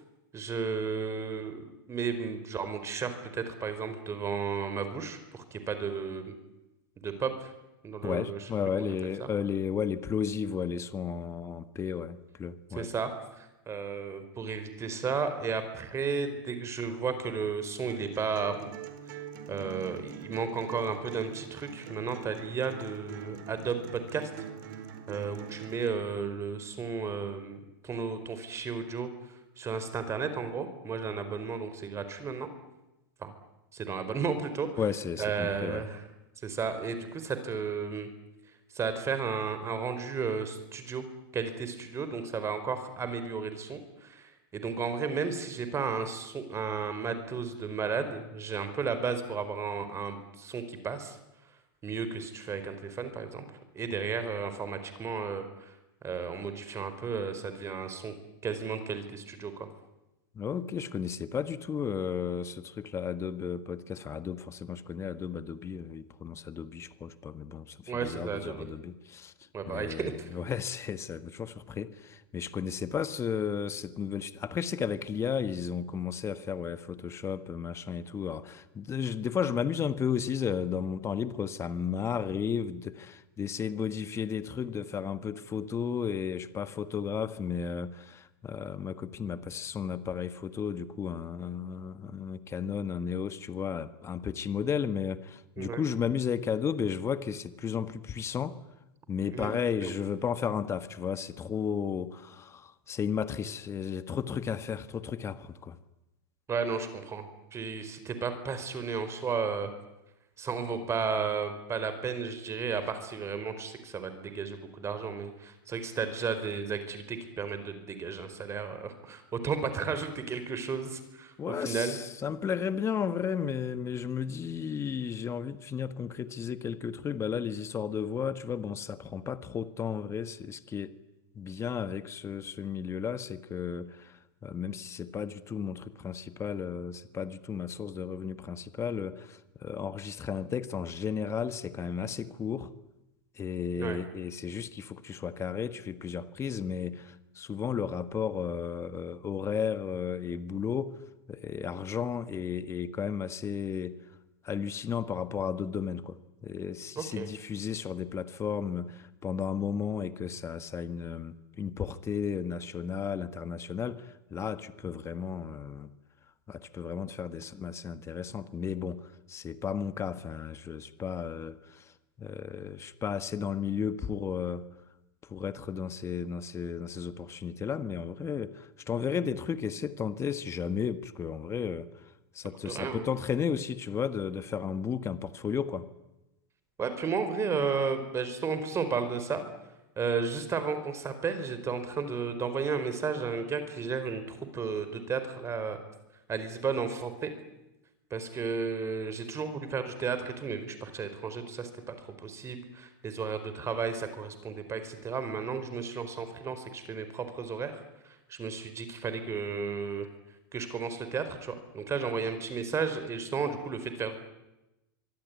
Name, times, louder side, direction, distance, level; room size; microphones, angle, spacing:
voice 1, 0.3-6.3 7.0-7.5 7.8-8.5 8.7-8.9 9.2-9.3 12.7-13.1 13.4-18.7 19.1-19.2 19.5-24.5 25.1-32.5 33.2-33.3 33.7-34.8 35.2-36.0 36.4-38.1 38.7-41.0 41.3-51.2 51.8-53.4 53.7-55.7 56.0-58.1 58.4-59.7 67.9-68.7 69.5-70.3 95.6-95.8 99.3-99.5 99.8-99.9 106.5-109.7 110.4-121.3 121.6-122.0 143.8-144.0 157.0-157.3 182.6-183.1 186.8-189.4 190.0-195.8 196.3-197.3 198.1-210.1 210.5-214.1, right 5 dB, 20° right, 4.6 m, -33 dB
voice 2, 8.0-12.9 34.8-35.9 60.3-69.3 69.6-98.6 99.1-105.8 121.4-130.9 131.3-142.7 143.3-151.0 151.3-154.0 154.4-165.9 166.5-171.9 172.2-174.7 175.2-185.9, left 7 dB, 20° left, 1.5 m, -34 dB
sound 1, 17.9-25.9, right 9 dB, 60° right, 4.6 m, -43 dB
24.5 x 24.0 x 9.7 m
hypercardioid pair, 120°, 12 cm